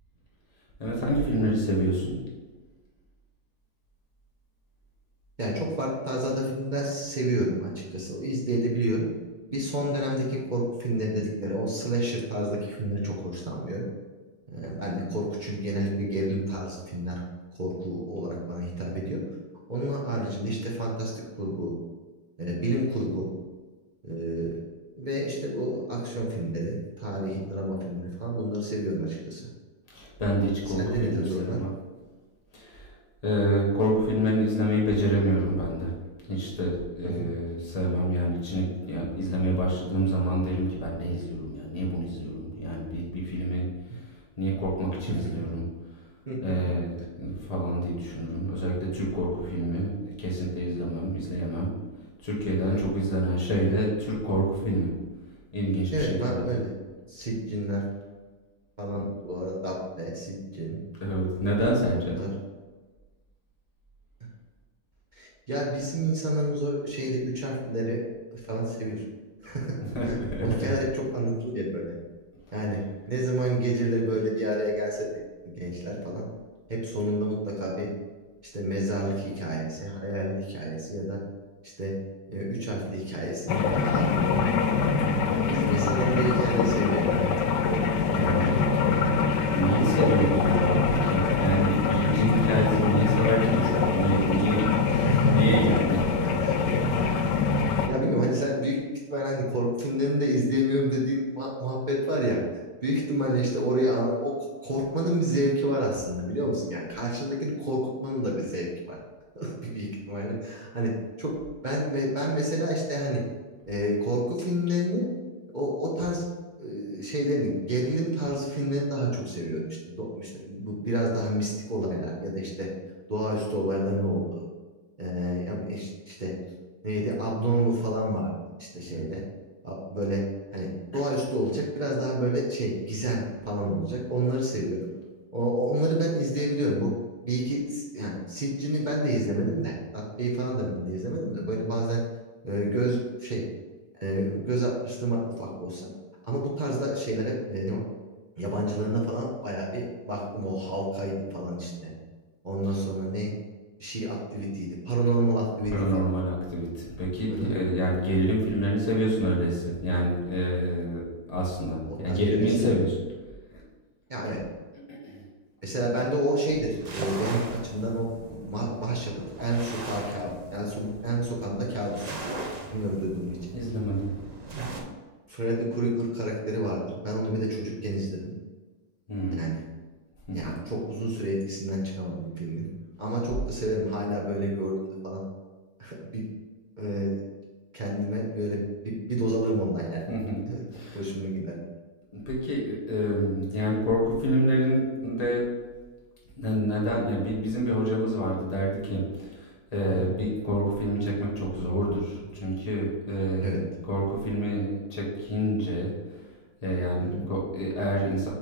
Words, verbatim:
Evet, hangi filmleri seviyorsun? Yani çok farklı tarzlarda filmler seviyorum açıkçası. İzleyebiliyorum. Bir son dönemdeki korku filmleri dedikleri o slasher tarzdaki filmleri çok hoşlanmıyorum. Ee, ben de korku çünkü genellikle gerilim tarzı filmler korku olarak bana hitap ediyor. Onun haricinde işte fantastik kurgu, e, bilim kurgu e, ve işte bu aksiyon filmleri, tarihi drama filmleri falan bunları seviyorum açıkçası. Ben de hiç korku Sende nedir filmi durumlar? sevmem. Ee, korku filmlerini izlemeyi beceremiyorum ben de. Hiç de Hı hı. e, sevmem yani içine yani izlemeye başladığım zaman derim ki ben ne izliyorum ya, niye bunu izliyorum? Yani bir, bir filmi niye korkmak için izliyorum ee, falan diye düşünürüm. Özellikle Türk korku filmi kesinlikle izlemem, izleyemem. Türkiye'de en Hı. çok izlenen şey de Türk korku filmi. İlginç bir Evet, ben şekilde. öyle. Sitcinler falan bu arada Dabbe, Sitcin Evet, neden sence? bunlar. Ya bizim insanlarımız o şeyde üç harfleri falan seviyor. O hikayeler hep çok anlatılır böyle. Yani ne zaman geceleri böyle bir araya gelse de gençler falan hep sonunda mutlaka bir işte mezarlık hikayesi, hayalet hikayesi ya da işte e, üç harfli hikayesi anlatırlar. Yani bizim insanların böyle hikayeleri sevdiğini anlattım. Neyi seviyor peki? Yani cin hikayesini niye sever ki mesela? Niye, niye, niye yani? Ya bilmiyorum hani sen büyük ihtimalle hani korku filmlerini de izleyemiyorum dediğin muha- muhabbet var ya. Büyük ihtimalle işte oraya ana o ko- korkmanın bir zevki var aslında biliyor musun? Yani karşındakini korkutmanın da bir zevki var. Büyük ihtimalle. Hani çok ben me- ben mesela işte hani e, korku filmlerini o o tarz e, şeylerini gerilim tarzı filmlerini daha çok seviyorum işte. Do- işte bu biraz daha mistik olaylar ya da işte doğaüstü olayların olduğu. E, ya iş- işte neydi? Abnormal falan vardı işte şeyde. A- Böyle hani doğaüstü olacak biraz daha böyle şey gizem falan olacak. Onları seviyorum. O, o- onları ben izleyebiliyorum. Bu bir iki s- yani Sitchin'i ben de izlemedim de Dabbe'yi falan da ben de izlemedim de böyle bazen e, göz şey e, göz atmışlığım var ufak da olsa. Ama bu tarzda şeylere e, ne o? Yabancılarına falan bayağı bir baktım o halkaydı falan işte. Ondan sonra ne bir şey aktivitiydi. Paranormal aktivite falan. Paranormal Activity. Peki Hı hı. e, yani gerilim filmlerini seviyorsun öyleyse. Yani e, aslında. O Yani tarz şeyleri gerilmeyi seviyorum. seviyorsun. Ya evet. Mesela bende o şeydir. e, benim açımdan o ma- başyapıt En Sokağı Kabus. En, so En Sokağında Kabus. Bilmiyorum duydun mu hiç? İzlemedim. Freddy Krueger karakteri vardır. Ben onu bir de çocukken izledim. Hmm. Yani ya çok uzun süre etkisinden çıkamadım filmin. Ama çok da severim. Hala böyle gördüğümde falan bir e, kendime böyle bir, bir doz alırım ondan yani. Hoşuma gider. Peki e, yani korku filmlerinde ne- neden yani bi- bizim bir hocamız vardı derdi ki Hı e, hı. bir korku filmi çekmek çok zordur. Çünkü e, Evet. korku filmi çekince e, yani Hı hı. ko- e, eğer insan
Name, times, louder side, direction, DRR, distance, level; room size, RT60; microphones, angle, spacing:
voice 1, 0.8-2.2 29.9-31.7 32.5-35.9 36.3-45.6 46.4-49.9 50.2-51.7 52.2-54.9 55.5-56.4 58.9-59.0 61.0-62.2 69.9-70.7 88.1-88.6 89.5-96.0 96.5-96.6 128.7-129.0 130.9-131.0 152.7-152.8 155.7-161.0 161.3-163.0 163.5-163.6 164.9-165.2 173.5-174.1 179.1-179.4 180.3-180.6 190.1-191.0 192.1-195.4 196.4-206.3 206.6-208.3, equal, 25° left, -5 dB, 1.5 m, -27 dB
voice 2, 5.4-9.1 9.5-13.9 14.5-17.2 17.6-19.2 19.7-21.1 21.4-21.7 22.4-23.3 24.0-24.6 25.0-29.5 30.7-31.6 37.0-37.3 46.3-46.4 47.4-47.5 52.6-52.8 55.9-56.7 57.1-57.8 58.8-60.8 61.9-62.3 65.2-68.0 68.3-69.0 69.4-69.8 70.0-72.0 72.5-72.8 73.1-75.2 75.6-76.2 76.7-77.9 78.5-81.2 81.8-81.9 82.3-84.4 85.3-87.1 88.1-89.2 94.9-95.3 96.0-96.6 96.9-97.4 97.9-98.8 99.1-102.4 102.8-109.0 109.3-110.9 111.2-111.3 111.6-113.2 113.7-115.1 115.5-116.2 116.6-122.7 123.1-124.4 125.0-126.4 126.8-128.3 128.6-129.2 129.6-130.2 130.5-134.9 135.3-136.9 137.2-142.0 142.4-143.5 144.0-145.8 146.2-147.8 148.4-151.9 152.4-153.3 153.8-156.1 157.3-157.5 161.9-162.8 164.1-164.4 165.6-172.1 172.7-173.4 175.3-178.3 179.3-179.6 180.3-182.7 183.0-185.2 185.8-186.2 186.8-187.1 187.7-190.0 190.5-190.6 190.9-191.5 199.9-200.1 203.4-203.6 207.0-207.2, right 1 dB, 35° right, -3 dB, 0.9 m, -29 dB
sound 1, 83.5-97.9, left 5 dB, 90° left, 1.3 m, -24 dB
sound 2, 166.7-174.8, right 2 dB, 70° right, 0.3 m, -38 dB
6.0 x 3.4 x 5.1 m, 1.3 s
omnidirectional pair, 1.8 m